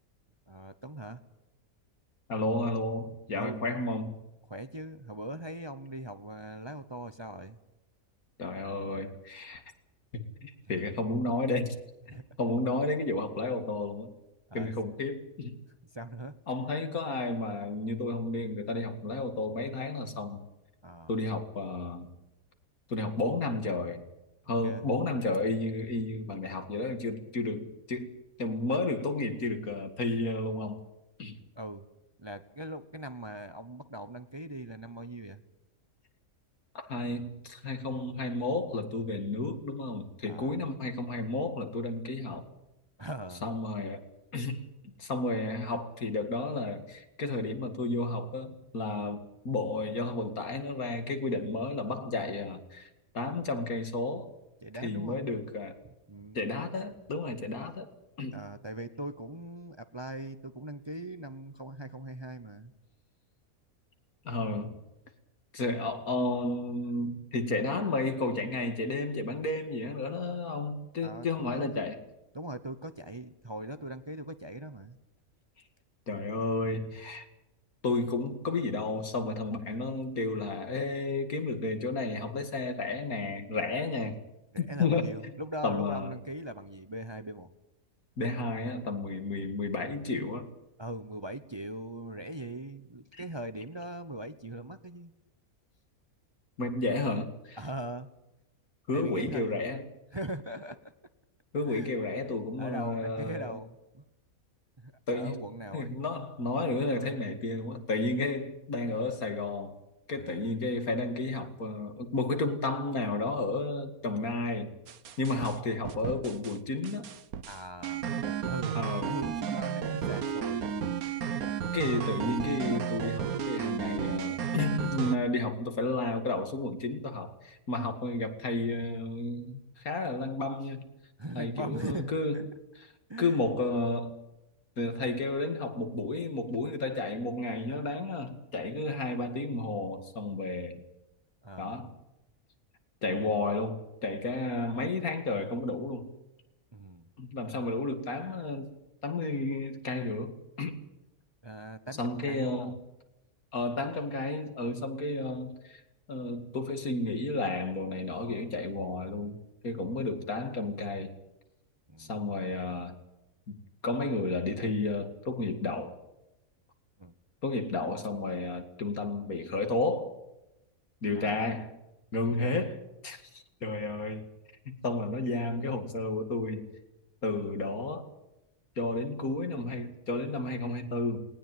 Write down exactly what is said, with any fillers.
Ờ, Tuấn hả? Alo, alo, dạo này Ê, khỏe không ông? khỏe chứ. Hồi bữa thấy ông đi học à, lái ô tô rồi sao vậy? Trời ơi, thiệt là không muốn nói đấy, không muốn nói đến cái vụ học lái ô tô luôn á, Ờ, kinh khủng khiếp. Sao nữa? Ông thấy có ai mà như tôi không đi, người ta đi học lái ô tô mấy tháng là xong. Tôi Ờ, đi học, ờ, tôi đi học bốn năm trời, hơn ghê. bốn năm trời y như y như bằng đại học vậy đó, chưa chưa được, chưa, mới được tốt nghiệp, chưa được ờ, thi ờ, luôn không? Ừ, là cái lúc cái năm mà ông bắt đầu ông đăng ký đi là năm bao nhiêu vậy? hai hai không hai mốt là tôi về nước đúng không? Thì cuối Ờ, năm hai không hai mốt là tôi đăng ký học, ờ, xong rồi xong rồi học thì đợt đó là cái thời điểm mà tôi vô học đó, là Bộ Giao thông Vận tải nó ra cái quy định mới là bắt chạy à, tám trăm cây số chạy đát thì đúng mới không? được à, Ừ. chạy đát á, đúng rồi, chạy đát á. Ờ, tại vì tôi cũng apply, tôi cũng đăng ký năm không- hai không hai hai mà. ờ thì, ờ, ờ, thì chạy đát mày còn chạy ngày chạy đêm chạy ban đêm gì đó nữa đó không, chứ, Ờ, chứ không phải là chạy. đúng rồi, tôi có chạy. Hồi đó tôi đăng ký tôi có chạy đó mà. Trời ơi, tôi cũng có biết gì đâu, xong rồi thằng bạn nó kêu là ê, kiếm được tiền chỗ này học lái xe rẻ nè, rẻ nha. Rẻ là bao nhiêu? Lúc đó Tầm lúc đó ông đăng uh, ký là bằng gì? bê hai, bê một? b hai á, tầm mười mười mười bảy triệu á. Ừ, mười bảy triệu rẻ gì? Cái thời điểm đó mười bảy triệu là mắc cái chứ. Mà em dễ hả? Ờ, tại Hứa vì cái quỷ thời kêu rẻ, hứa quỷ kêu rẻ tôi cũng ở đâu đăng ký ở đâu? uh, tự Ở nhiên quận nào ấy? nó nói nữa là thế này kia luôn á, tự nhiên cái đang ở Sài Gòn, cái tự nhiên cái phải đăng ký học uh, một cái trung tâm nào đó ở Đồng Nai, nhưng mà học thì học ở quận quận chín á. À, ừ, Ờ, sao mà đăng ký xa xôi vậy? cái tự nhiên cái tôi đi học cái hàng ngày, ờ, đi học tôi phải lao cái đầu xuống quận chín tôi học, mà học gặp thầy ờ, khá là lăng băm nha. Thầy kiểu Vâng. cứ cứ một ờ, thầy kêu đến học một buổi, một buổi người ta chạy một ngày nó đáng ờ, chạy cứ hai ba tiếng đồng hồ xong về Ờ, đó, chạy hoài luôn, chạy cả mấy tháng trời không có đủ luôn, ừ. làm sao mà đủ được tám ờ, tám mươi cây nữa. À, tám trăm Xong cái cây đúng không? uh, tám trăm cây, ừ, xong cái ờ, ờ, tôi phải suy nghĩ làm đồ này nọ kiểu chạy hoài luôn, cái cũng mới được tám trăm cây. Ừ. Xong rồi ờ, có mấy người là đi thi ờ, tốt nghiệp đậu, Ừ. tốt nghiệp đậu xong rồi ờ, trung tâm bị khởi tố điều tra, À, ngưng hết. Trời ơi, xong rồi nó giam cái hồ sơ của tôi từ đó cho đến cuối năm hai cho đến năm hai không hai tư.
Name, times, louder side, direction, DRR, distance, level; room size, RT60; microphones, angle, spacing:
voice 1, 0.5-1.2 3.3-3.6 4.5-7.6 12.1-12.2 14.5-14.7 15.9-16.4 20.8-21.1 24.6-24.9 31.6-31.9 32.2-35.4 40.2-40.6 43.0-43.4 54.6-55.3 55.8-56.4 58.3-62.7 71.0-71.8 72.3-75.0 84.5-87.5 90.8-95.1 97.6-98.1 98.9-99.6 100.1-100.9 101.7-101.9 102.3-104.0 104.8-106.0 110.1-110.4 115.4-115.5 117.5-118.1 118.5-120.8 131.2-132.5 133.1-133.5 141.4-141.8 146.7-147.1 151.4-152.8 161.9-162.2 167.0-167.1 171.1-171.4 172.4-172.7, right 1 dB, 20° right, 11 dB, 0.9 m, -41 dB
voice 2, 2.3-4.1 8.4-9.6 10.1-11.8 12.4-14.1 14.5-15.6 16.5-20.5 21.1-22.1 22.9-24.0 24.5-28.1 28.4-30.8 31.2-31.4 36.7-42.4 43.4-44.0 44.3-44.7 45.0-52.9 53.1-54.3 54.8-55.8 56.3-57.9 58.2-58.4 64.2-64.8 65.5-72.0 76.1-77.3 77.8-84.2 84.6-85.3 85.6-86.1 88.2-90.5 93.1-93.2 96.6-97.6 98.9-99.8 101.5-103.5 105.1-105.4 105.7-109.7 110.1-114.8 115.2-117.1 118.8-119.2 121.7-130.9 131.4-132.4 133.2-134.1 134.8-140.8 141.6-141.9 143.0-146.1 147.2-148.7 149.0-150.8 152.0-152.8 153.5-155.8 156.1-159.4 159.6-161.1 162.0-162.9 163.5-166.0 167.4-170.1 171.0-171.7 172.1-172.8 173.0-174.3 174.7-176.7 177.2-178.1 178.8-181.3, left 2 dB, 80° left, 7 dB, 2.7 m, -32 dB
sound 1, 114.9-115.6 115.8-116.6 116.8-125.2, right 8 dB, 85° right, 1.5 m, -33 dB
19.5 x 19.0 x 9.3 m, 0.93 s
omnidirectional pair, 1.5 m